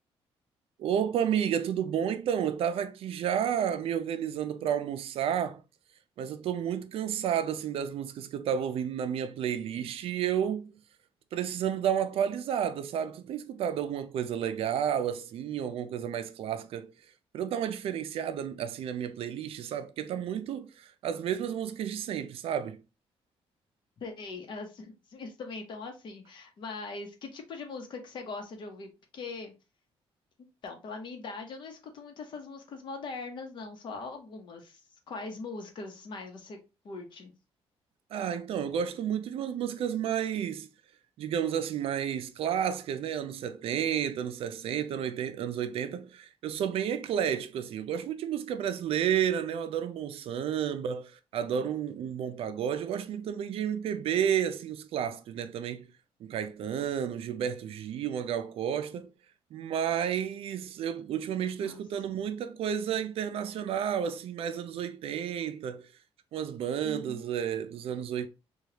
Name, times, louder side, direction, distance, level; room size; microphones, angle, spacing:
voice 1, 0.8-5.6 6.2-10.7 11.3-16.9 17.3-22.8 38.1-40.7 41.2-55.9 56.2-59.1 59.5-65.9 66.3-68.3, right 9 dB, 65° right, 0.5 m, -31 dB
voice 2, 24.0-29.5 30.6-34.8 35.1-36.6 36.8-37.3 61.6-61.8 66.8-67.2, left 3 dB, 50° left, 0.9 m, -41 dB
4.8 x 2.4 x 2.8 m
cardioid pair, 175°, 11 cm